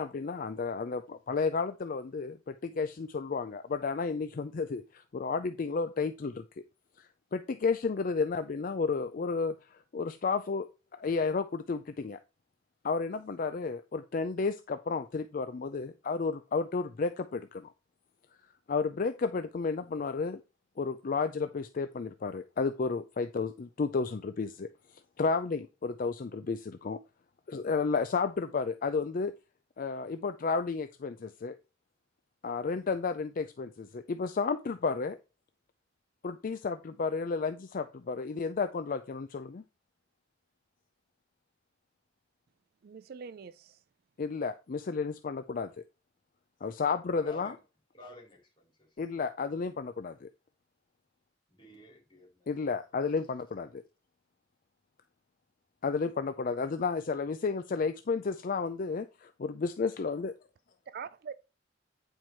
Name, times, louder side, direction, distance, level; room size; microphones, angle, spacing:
voice 1, 0.0-6.4 7.0-10.7 11.0-12.2 12.8-17.7 18.7-20.4 20.8-24.7 25.2-27.0 27.5-29.3 29.8-31.5 32.4-35.2 36.2-39.6 44.2-45.7 46.6-47.5 49.0-50.3 52.5-53.8 55.8-60.3, left 4 dB, 45° left, 0.4 m, -32 dB
voice 2, 42.8-43.8 60.9-61.3, right 6 dB, 50° right, 0.4 m, -43 dB
voice 3, 47.2-47.6 47.9-49.0 51.5-52.5, left 1 dB, 25° left, 3.7 m, -52 dB
9.3 x 4.5 x 4.5 m
head